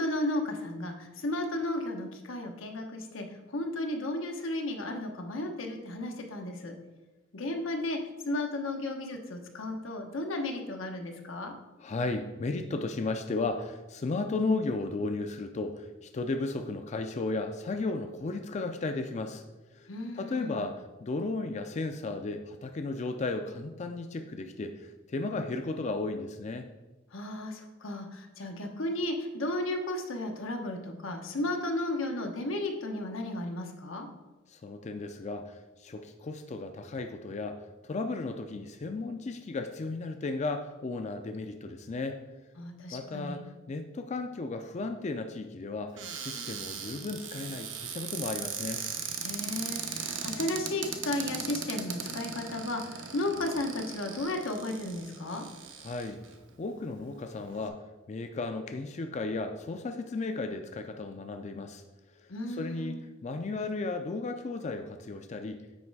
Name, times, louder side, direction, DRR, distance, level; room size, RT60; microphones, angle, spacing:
voice 1, 0.0-3.3 3.5-6.7 7.3-8.0 8.3-11.5 19.9-20.6 27.1-34.1 42.6-43.4 49.2-55.4 62.3-63.0, left 1 dB, 90° left, 3 dB, 1.0 m, -34 dB
voice 2, 11.8-19.4 19.7-19.9 20.1-26.7 34.5-42.2 42.9-48.8 55.8-56.2 56.6-57.8 58.1-61.8 62.5-65.6, left 3 dB, 35° left, 6 dB, 0.4 m, -34 dB
Cupboard open or close, 46.0-56.3 57.0-57.1 57.3-57.7, right 6 dB, 70° right, 0.8 m, -38 dB
9.4 x 3.2 x 4.7 m, 1.1 s
head